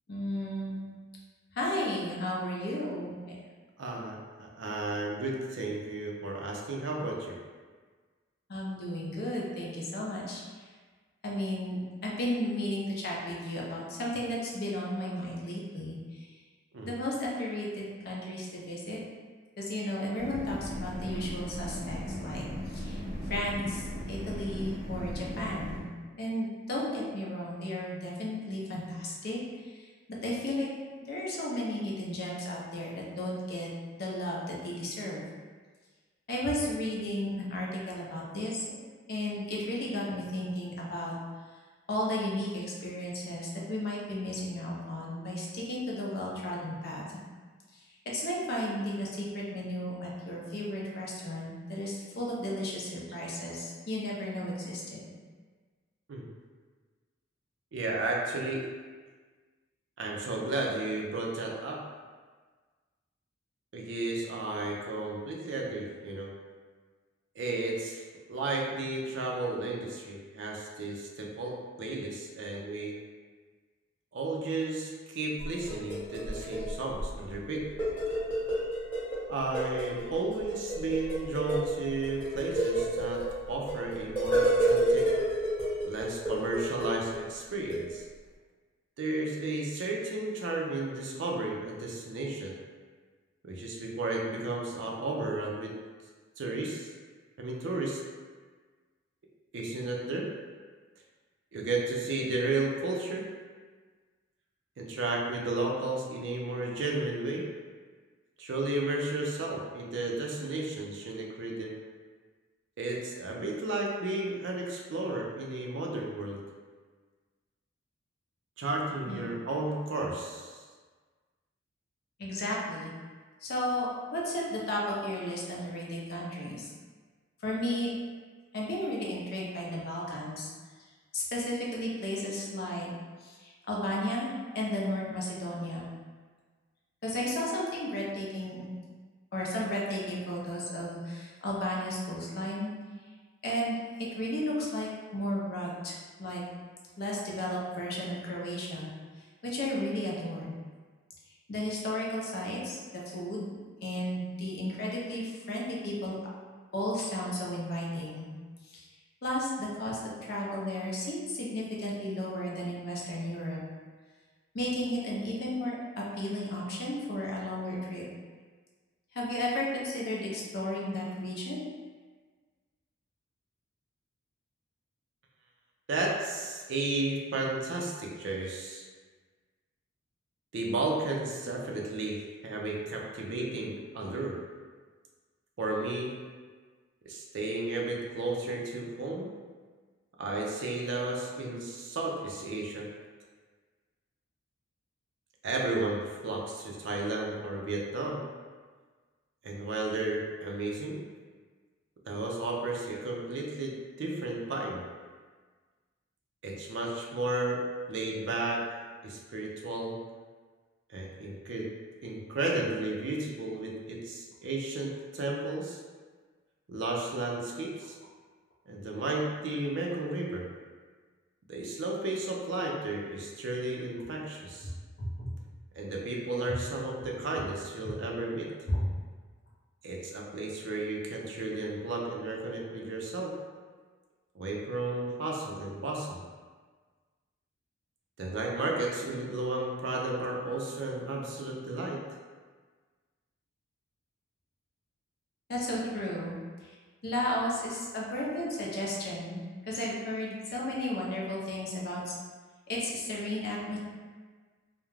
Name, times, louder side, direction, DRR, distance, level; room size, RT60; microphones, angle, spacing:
voice 1, 0.1-0.8 1.6-3.4 8.5-10.7 11.2-16.3 16.8-19.0 19.6-25.8 26.1-29.9 30.2-30.7 31.1-33.7 34.0-35.2 36.3-38.6 39.1-41.1 41.9-47.0 48.1-55.0 119.1-119.3 122.2-122.9 123.4-126.7 127.4-127.9 128.5-130.5 131.1-132.9 133.2-135.9 137.0-138.7 139.3-142.7 143.4-145.9 146.2-146.4 147.0-148.9 149.4-150.5 151.5-153.5 153.8-156.1 156.7-158.3 158.7-158.9 159.2-163.6 164.5-168.0 169.1-171.6 225.0-225.3 227.8-228.0 228.7-228.8 245.5-246.3 246.6-246.7 247.0-252.1 252.7-253.8, left 1 dB, 50° left, -4 dB, 0.5 m, -34 dB
voice 2, 3.8-7.4 16.7-17.0 56.1-56.2 57.7-58.7 60.0-61.8 63.7-66.3 67.4-68.0 68.3-72.9 74.1-77.6 79.3-83.2 83.5-85.1 85.8-88.0 89.0-92.6 93.4-95.7 96.4-96.9 97.4-98.0 99.5-100.3 101.5-103.3 104.8-107.5 108.4-111.8 112.8-116.4 118.6-120.6 175.9-178.9 180.5-184.3 185.6-186.1 187.1-189.3 190.2-192.9 195.4-198.2 199.4-201.0 202.1-204.8 206.4-207.6 207.9-208.6 209.0-210.0 210.9-211.7 212.0-215.8 216.7-218.0 218.7-220.4 221.5-224.7 225.8-228.5 229.8-233.3 234.3-236.2 238.2-242.0, right 2 dB, 65° right, -1 dB, 0.4 m, -33 dB
sound 1, 20.2-25.8, equal, 35° right, 0.7 m, -37 dB
sound 2, 75.4-77.3 77.6-79.2 79.5-87.2 87.7-87.9, right 1 dB, 10° left, 0.9 m, -30 dB
2.3 x 2.1 x 3.1 m, 1.4 s
head